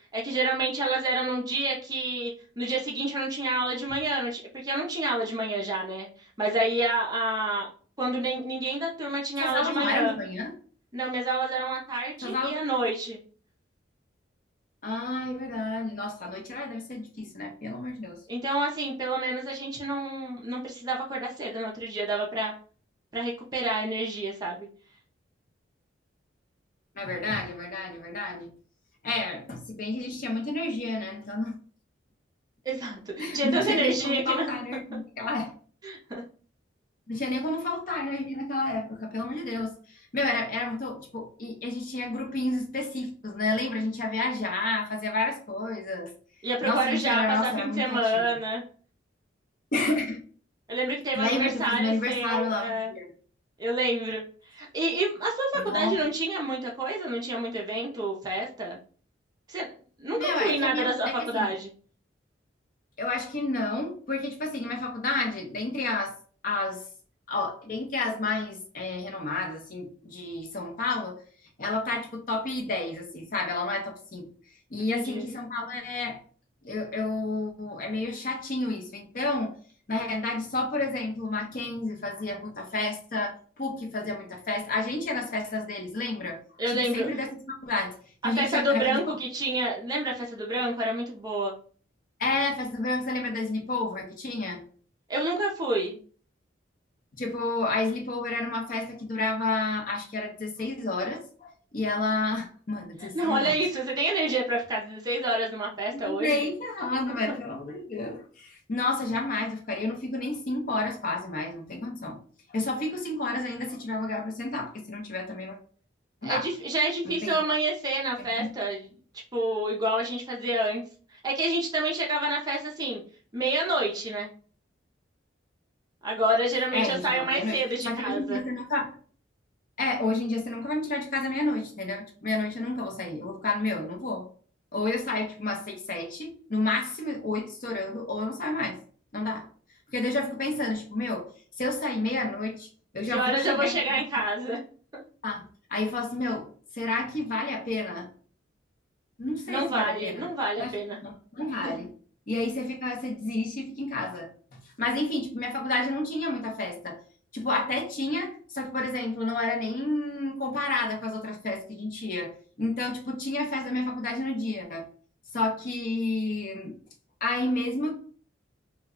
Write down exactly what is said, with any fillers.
É que geralmente elas eram num dia que no dia seguinte eu não tinha aula de manhã, não tinha, porque eu não tinha aula de manhã já, né? Mas aí a, a quando nem, ninguém da turma tinha aula de manhã. Não eram de manhã? Não, minhas aulas eram à tarde e à noite. Ah, é verdade. Nossa, a noite ah, deve ser difícil, né? Pelo amor de Deus. Então, assim, pelo menos a gente não, não precisava acordar cedo no outro dia, dava pra, pra recuperar a energia, sabe? É verdade, é verdade, é verdade. É, se bem que a gente tinha muita energia, né? Então não. Exato. Tinha tanta energia que não... naquela época. Não tinha nem como faltar energia naquela época, pelo amor de Deus. Meu, era, era muito, tipo, e a gente tinha grupinhos específicos, né? Lembra? A gente ia viajar, fazia várias coisas. Ia pro Guarujá, passar fim de semana. Eu lembro que teve um aniversário. aniversário lá. É, eu lembro. E, e a sua faculdade não tinha muita coisa? Não tinha muito evento, festa? Você nunca Meu, foi em nada da sua é faculdade? Assim, eu acho que não, porque, tipo assim, na minha faculdade, dentre as, as, ó, dentre as mais é, renomadas, assim, de São Paulo, ela tá, tipo, top dez, assim, sabe? Ela não é top cinco. E, assim, que São Paulo é, eu, eu, é meio chatinho isso. Então, na realidade, só, por exemplo, o Mackenzie fazia muita festa, P U C fazia muita festa. A gente ia nas festas deles, lembra? Eu lembro. Sempre dessas faculdades. A, a festa do branco que tinha... Lembra a festa do branco? Era muito boa. É, a festa do branco, você lembra da Sleepover que tinha? Eu nunca fui. Tipo, a Sleepover era uma festa que durava, acho que era dezesseis horas. E ela... Mano, dezesseis Não, horas. Olha isso. Você tem energia pra ficar dezesseis horas numa festa hoje? Nem ferrado, velho. Pelo amor de Deus. Nossa, jamais eu ficaria. Eu não fico nem cinco horas quase mais. Não tem condição. Eu só fico cinco horas ainda se tiver lugar pra sentar. Porque se não tiver também não... É dif... Já é difícil amanhecer na festa. Tipo, igual a gente fazia antes. É que a gente também chegava na festa, assim, meia-noite, né? Agora, geralmente, é, eu saio mais cedo de casa. Nunca... É, hoje em dia você nunca vai me tirar de casa meia-noite, entendeu? Tipo, meia-noite eu nunca vou sair. Eu vou ficar no meu, eu não vou. Ou eu saio, tipo, umas seis, sete, no máximo oito estourando, ou eu não saio mais. Não dá. Porque daí eu já fico pensando, tipo, meu, se eu sair meia-noite, eu já, vou, já vou chegar em casa. Ah, aí eu falo assim, meu, será que vale a pena? Não sei não se vale, vale a pena. Não vale a pena. Não, não vale. E aí você fica, você desiste e fica em casa. Mas enfim, tipo, minha faculdade não tinha muita festa. Tipo, até tinha, só que, por exemplo, não era nem comparada com as outras festas que a gente ia. Então, tipo, tinha festa da minha faculdade no dia, né? Só que aí mesmo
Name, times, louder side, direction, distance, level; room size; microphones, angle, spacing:
voice 1, 0.1-6.1 6.4-7.7 8.0-10.1 10.9-13.2 18.3-22.5 23.1-24.7 32.7-34.6 34.9-35.0 35.8-36.2 46.4-48.6 50.7-52.9 53.6-54.2 54.5-58.8 59.5-59.7 60.0-61.7 74.8-75.3 86.6-87.1 88.2-91.5 95.1-96.0 103.1-106.4 107.3-107.4 116.2-118.9 119.3-120.8 121.1-123.0 123.3-124.3 126.0-128.4 143.1-144.6 144.9-145.0 149.5-151.0 151.6-151.8, right 1 dB, 20° right, 0.5 m, -28 dB
voice 2, 9.4-10.5 12.2-12.5 14.8-18.2 26.9-28.5 29.0-31.5 33.2-35.5 37.1-46.1 46.6-48.3 49.7-50.2 51.1-53.1 55.5-56.0 60.2-61.5 63.0-66.2 66.4-66.8 67.3-71.2 71.6-74.3 74.7-76.2 76.6-79.5 79.9-86.4 86.7-88.0 88.2-89.0 92.2-94.6 97.2-103.5 105.9-112.2 112.5-115.6 116.2-116.5 117.0-117.4 118.2-118.5 126.7-129.0 129.8-134.3 134.7-138.8 139.1-139.5 139.9-141.3 141.6-143.8 145.2-145.4 145.7-148.1 149.2-150.2 150.6-150.7 151.0-151.9 152.3-157.0 157.3-162.3 162.6-164.9 165.3-166.8 167.2-167.9, left 2 dB, 45° left, 0.7 m, -30 dB
2.2 x 2.2 x 3.6 m
head